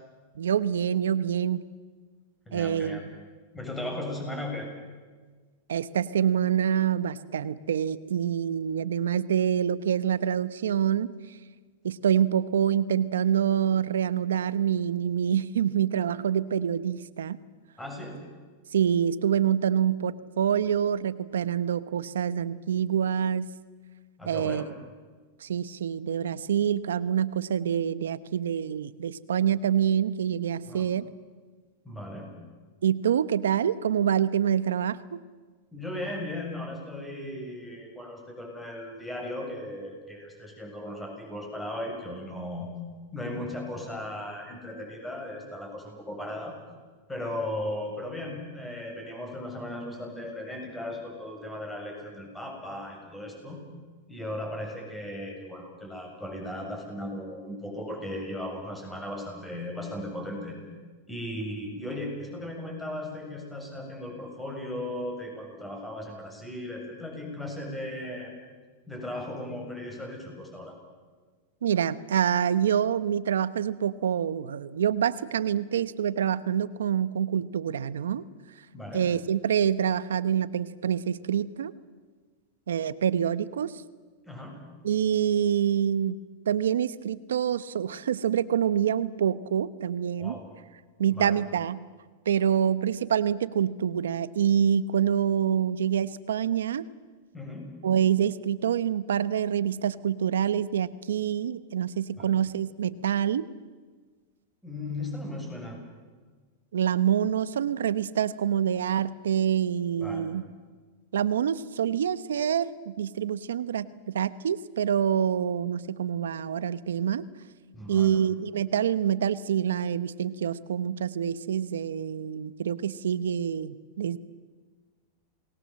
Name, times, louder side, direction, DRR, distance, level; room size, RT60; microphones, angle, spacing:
voice 1, 0.4-1.6 2.5-3.1 5.7-11.1 11.8-17.4 18.7-23.5 24.3-24.7 25.4-31.1 32.8-35.2 71.6-78.3 78.9-81.7 82.7-83.8 84.8-86.2 86.5-90.4 91.0-91.8 92.3-96.9 97.8-103.5 106.7-110.4 111.1-117.3 117.9-124.2, right 9 dB, 85° right, 15 dB, 1.0 m, -26 dB
voice 2, 2.5-3.0 3.5-4.7 17.8-18.2 24.2-24.7 30.7-30.9 31.8-32.3 35.7-42.8 43.1-46.5 47.1-53.6 54.1-60.6 61.1-68.3 68.9-70.8 78.7-79.1 84.3-84.6 90.2-90.5 91.1-91.3 97.3-97.7 102.2-102.3 104.6-105.8 110.0-110.3 117.7-118.3, left 1 dB, 10° left, 2 dB, 7.6 m, -37 dB
28.5 x 20.5 x 7.7 m, 1.4 s
hypercardioid pair, 115°, 0 cm